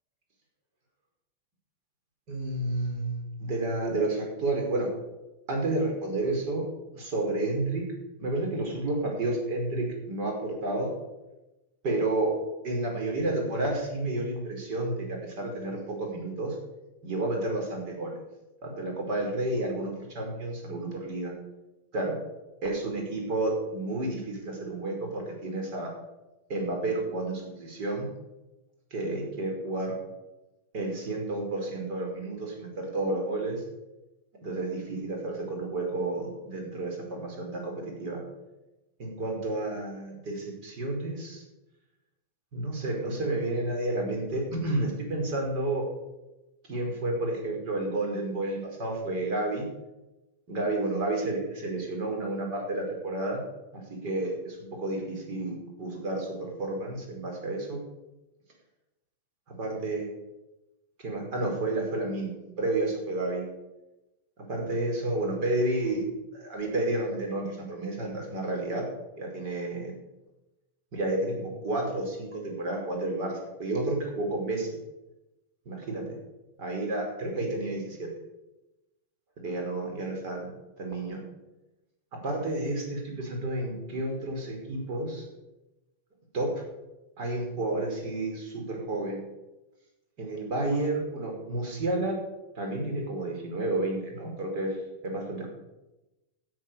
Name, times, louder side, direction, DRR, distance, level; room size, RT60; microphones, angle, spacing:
voice 1, 2.3-4.9 5.5-6.6 6.9-7.9 8.2-10.9 11.8-12.3 12.6-16.6 17.0-18.1 18.6-21.3 21.9-22.2 22.6-25.9 26.5-28.1 28.9-30.0 30.7-33.6 34.4-38.2 39.0-41.4 42.5-45.9 46.7-49.7 50.5-53.4 53.7-57.8 59.6-60.1 61.0-63.4 64.5-66.0 66.3-68.9 69.2-69.9 70.9-74.7 75.7-76.1 76.6-78.1 79.4-80.5 80.8-81.2 82.1-85.2 86.3-86.6 87.2-89.2 90.2-92.2 92.6-94.8 95.0-95.5, right 2 dB, 45° right, 1 dB, 5.2 m, -31 dB
13.5 x 7.8 x 7.0 m, 0.99 s
figure-of-eight pair, 90°, 0 cm